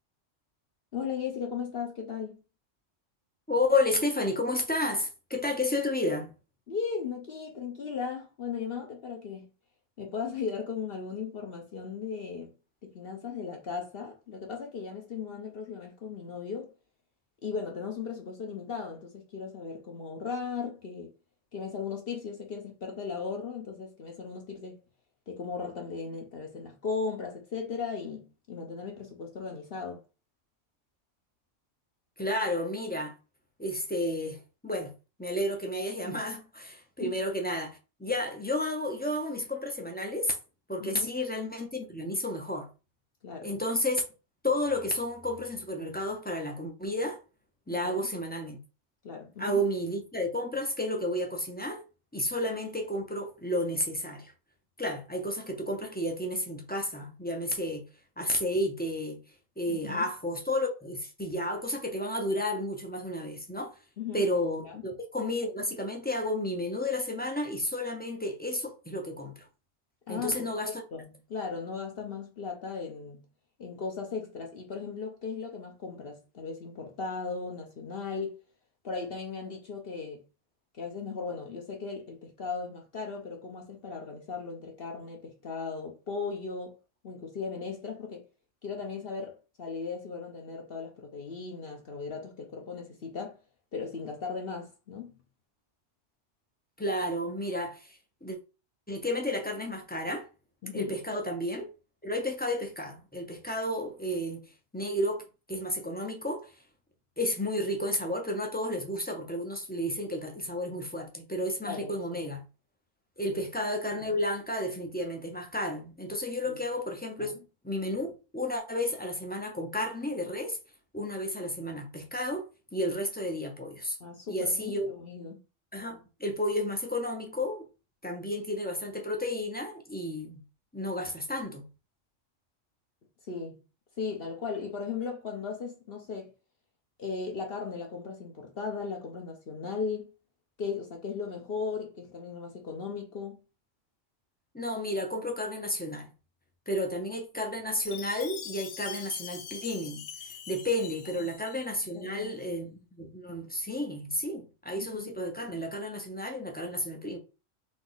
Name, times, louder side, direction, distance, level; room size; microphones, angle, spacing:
voice 1, 0.9-2.4 6.7-9.5 10.0-12.5 12.8-16.7 17.4-21.1 21.5-24.7 25.3-30.0 37.0-37.2 40.8-41.1 43.2-43.5 47.7-48.1 49.0-49.6 59.7-60.0 64.0-64.2 64.6-64.8 70.1-70.4 70.7-73.3 73.6-78.4 78.8-80.2 80.7-86.7 87.0-88.2 88.6-93.4 93.7-95.1 100.6-100.9 111.7-112.2 113.2-113.4 114.0-114.1 116.5-116.6 117.2-117.4 124.0-125.4 133.2-133.5 134.0-136.3 137.0-140.1 140.6-143.4 151.2-151.3 151.9-152.6 154.8-155.1, left 5 dB, 55° left, 1.0 m, -37 dB
voice 2, 3.5-6.3 32.2-33.1 33.6-34.9 35.2-40.4 40.7-42.7 43.4-44.0 44.4-47.2 47.7-48.6 49.4-51.8 52.1-54.3 54.8-57.8 58.2-59.2 59.6-63.8 64.1-69.5 70.1-70.8 96.8-98.4 98.9-100.3 100.7-101.7 102.0-104.4 104.7-106.5 107.2-112.4 113.2-117.3 117.6-120.6 120.9-122.5 122.7-124.0 124.3-124.9 125.7-127.7 128.0-130.4 130.7-131.7 144.5-146.1 146.7-157.2, left 1 dB, 10° left, 0.5 m, -32 dB
Chime, 147.8-152.0, left 8 dB, 85° left, 1.0 m, -43 dB
3.8 x 3.0 x 3.9 m
omnidirectional pair, 1.3 m